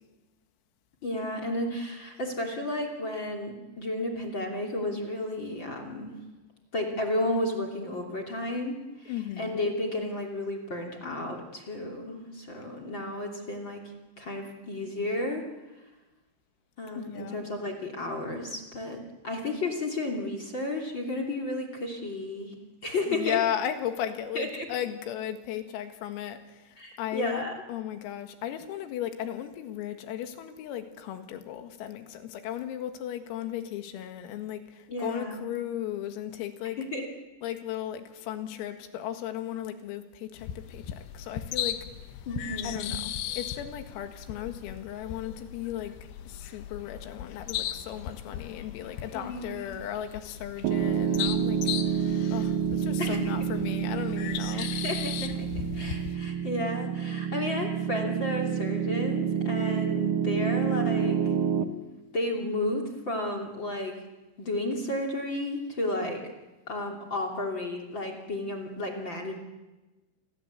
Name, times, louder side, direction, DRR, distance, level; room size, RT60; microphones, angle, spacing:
voice 1, 1.0-6.2 6.7-13.8 14.2-15.4 16.8-19.0 19.2-22.5 22.8-23.4 24.3-24.7 26.8-27.5 34.9-35.5 36.8-37.1 42.3-43.0 49.1-49.6 53.0-53.2 54.5-61.3 62.1-64.0 64.4-66.2 66.7-69.3, left 1 dB, 30° left, 4 dB, 2.5 m, -32 dB
voice 2, 9.1-9.6 17.0-17.4 23.1-27.4 27.7-36.8 37.4-41.8 42.6-45.9 46.3-51.6 52.3-54.7, left 11 dB, 85° left, 7 dB, 4.5 m, -36 dB
sound 1, 40.4-56.2, left 11 dB, 70° left, 3.0 m, -38 dB
Piano, 50.6-61.6, right 8 dB, 90° right, 1.8 m, -28 dB
28.5 x 22.5 x 8.2 m, 1.1 s
omnidirectional pair, 6.0 m